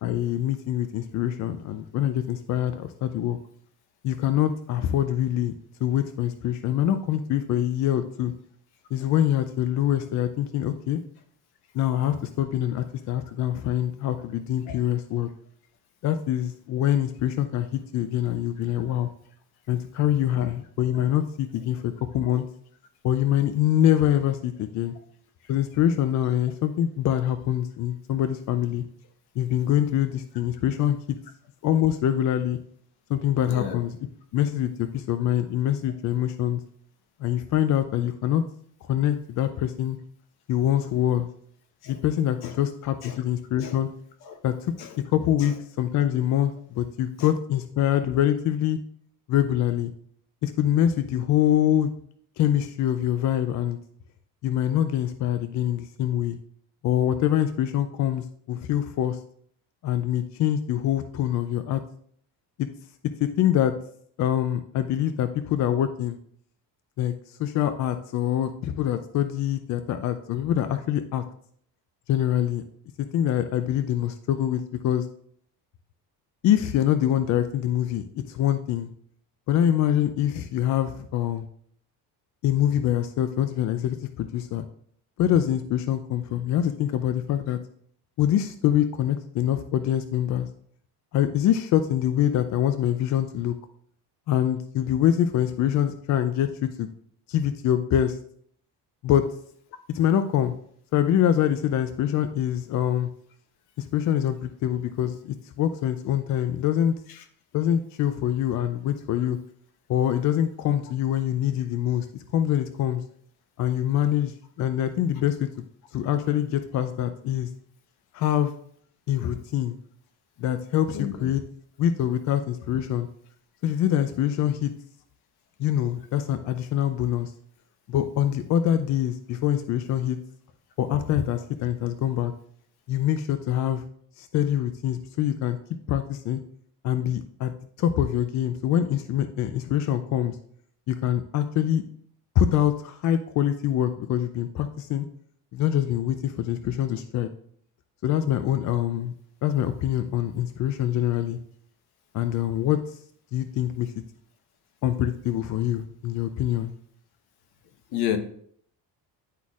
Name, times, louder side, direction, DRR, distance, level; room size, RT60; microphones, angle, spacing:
voice 1, 0.0-3.4 4.0-5.5 5.8-8.3 8.9-11.0 11.7-15.3 16.0-19.1 19.7-22.4 23.0-24.9 25.5-28.8 29.4-31.2 31.6-32.6 33.1-34.0 34.3-36.6 37.2-38.4 38.8-40.0 40.5-41.3 41.9-43.9 44.4-44.7 45.1-48.8 49.3-49.9 50.4-51.9 52.4-53.8 54.4-56.4 56.8-59.2 59.8-61.8 62.6-62.7 63.2-63.7 64.2-66.2 67.0-71.2 72.1-72.6 73.1-75.1 76.4-78.9 79.5-81.5 82.4-84.6 85.2-87.6 88.2-90.5 91.1-93.6 94.3-96.9 97.3-98.2 99.0-99.2 99.9-100.5 100.9-103.1 103.8-106.9 107.5-109.4 109.9-112.1 112.3-113.0 113.6-115.5 115.9-117.5 118.1-118.5 119.1-119.8 120.4-121.4 121.8-123.1 123.6-124.7 125.6-127.3 127.9-130.2 130.8-132.3 132.9-133.8 134.2-135.6 135.9-136.4 136.8-137.5 137.8-140.4 140.9-141.8 142.4-145.1 145.5-147.3 148.0-149.1 149.4-151.4 152.1-153.0 153.3-153.9 154.8-156.7, left 11 dB, 45° left, 9 dB, 0.4 m, -24 dB
voice 2, 33.5-33.8 41.8-42.0 42.4-42.6 43.0-43.2 43.6-43.8 44.2-44.4 44.8-45.0 45.4-45.5 47.2-47.3 107.1-107.2 120.9-121.3 131.2-131.3 157.9-158.2, left 9 dB, 70° left, 7 dB, 1.0 m, -32 dB
10.0 x 4.1 x 2.4 m, 0.62 s
cardioid pair, 130°, 40 cm